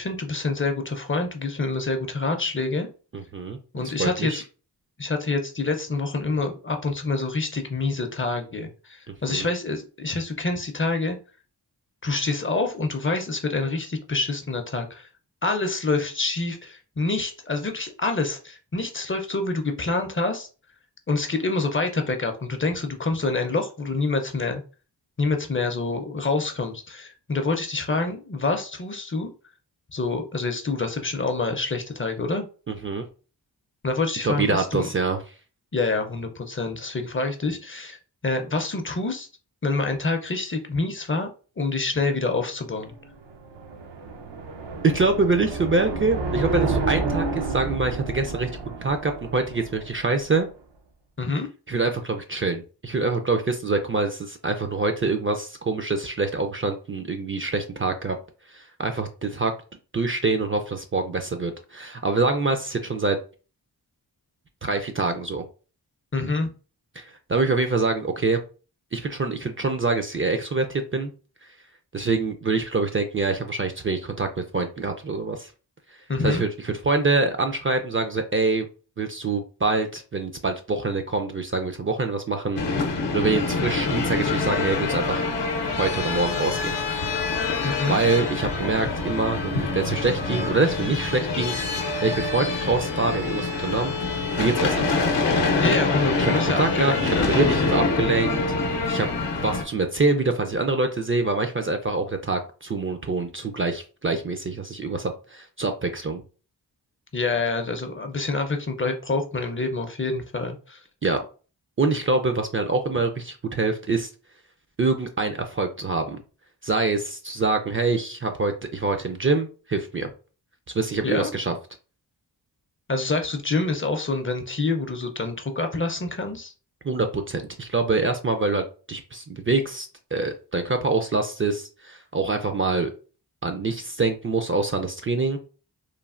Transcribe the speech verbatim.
Ich finde, du bist ein sehr guter Freund. Du gibst mir immer sehr gute Ratschläge. Mhm, das Und ich freut hatte jetzt mich. ich hatte jetzt die letzten Wochen immer ab und zu mal so richtig miese Tage. Also ich Mhm. weiß, es ich weiß, du kennst die Tage, du stehst auf und du weißt, es wird ein richtig beschissener Tag. Alles läuft schief, nicht also wirklich alles. Nichts läuft so, wie du geplant hast und es geht immer so weiter bergab und du denkst so, du kommst so in ein Loch, wo du niemals mehr niemals mehr so rauskommst. Und da wollte ich dich fragen, was tust du so also jetzt du, du hast ja bestimmt auch mal schlechte Tage, oder? Mhm. Und da wollte ich Ich dich glaube, fragen, jeder was hat das, du ja. ja, ja, hundert Prozent. Deswegen frage ich dich, äh, was du tust, wenn mal ein Tag richtig mies war, um dich schnell wieder aufzubauen. Ich glaube, wenn ich so merke, ich glaube, wenn das so ein Tag ist, sagen wir mal, ich hatte gestern einen richtig guten Tag gehabt und heute geht es mir richtig scheiße. Mhm. Ich will einfach, glaube ich, chillen. Ich will einfach, glaube ich, wissen, so, ey, guck mal, es ist einfach nur heute irgendwas Komisches, schlecht aufgestanden, irgendwie einen schlechten Tag gehabt. Einfach den Tag durchstehen und hoffen, dass es morgen besser wird. Aber sagen wir mal, es ist jetzt schon seit drei, vier Tagen so. Mhm. Da würde ich auf jeden Fall sagen, okay, ich bin schon, ich würde schon sagen, dass ich eher extrovertiert bin. Deswegen würde ich, glaube ich, denken, ja, ich habe wahrscheinlich zu wenig Kontakt mit Freunden gehabt oder sowas. Das heißt, ich Mhm. würde ich würd Freunde anschreiben, sagen so, ey, willst du bald, wenn jetzt bald Wochenende kommt, würde ich sagen, willst du am Wochenende was machen? Oder wenn jetzt frisch Dienstag ist, würde ich sagen, hey, willst du einfach heute oder morgen rausgehen? Mhm. Weil ich habe gemerkt, immer, wenn es mir schlecht ging, oder wenn es mir nicht schlecht ging, wenn ich mit Freunden draußen war, wir haben irgendwas unternommen, mir geht's besser. Ja, ja, hundert Ich habe Prozent. Ist ja Kontakt gehabt, ich habe geredet, ich war abgelenkt, ich habe was zum Erzählen wieder, falls ich andere Leute sehe, weil manchmal ist einfach auch der Tag zu monoton, zu gleich, gleichmäßig, dass ich irgendwas habe zur Abwechslung. Ja, ja, also ein bisschen Abwechslung bleib- braucht man im Leben auf jeden Fall. Ja. Und ich glaube, was mir halt auch immer richtig gut hilft, ist, irgendeinen Erfolg zu haben. Sei es zu sagen, hey, ich habe heute, ich war heute im Gym, hilft mir. Zu wissen, ich habe irgendwas Ja. geschafft. Also sagst du, Gym ist auch so ein Ventil, wo du so dann Druck ablassen kannst? hundert Prozent. Ich glaube, erstmal, weil du halt dich ein bisschen bewegst, äh, deinen Körper auslastest, auch einfach mal an nichts denken musst, außer an das Training.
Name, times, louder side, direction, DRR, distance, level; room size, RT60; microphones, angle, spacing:
voice 1, 0.0-2.9 3.7-4.4 5.0-11.2 12.0-15.1 15.4-20.5 21.1-24.6 25.2-29.3 29.9-32.5 33.8-34.9 35.7-39.3 39.6-41.3 41.6-42.9 51.2-51.5 66.1-66.5 76.1-76.4 87.6-88.0 95.6-97.4 107.1-110.8 121.0-121.3 122.9-126.5, left 3 dB, 30° left, 5 dB, 0.5 m, -27 dB
voice 2, 3.1-4.4 9.3-9.5 32.7-33.0 34.2-35.2 44.8-48.5 48.8-50.5 51.7-58.2 58.5-59.5 59.9-63.2 64.6-65.4 67.0-68.4 68.9-71.1 71.9-74.3 74.5-75.5 76.2-78.7 79.0-85.2 85.8-86.7 87.9-93.9 94.4-94.9 96.2-98.4 98.9-99.1 99.4-106.2 111.0-111.2 111.8-114.1 114.8-116.2 116.6-120.1 120.7-121.5 126.8-132.9 133.4-135.4, right 3 dB, 30° right, 6 dB, 0.4 m, -25 dB
sound 1, 42.9-50.3, right 3 dB, 75° right, 0.6 m, -30 dB
sound 2, 82.6-99.6, left 3 dB, 70° left, 0.7 m, -25 dB
3.2 x 2.1 x 2.4 m, 0.36 s
cardioid pair, 45°, 43 cm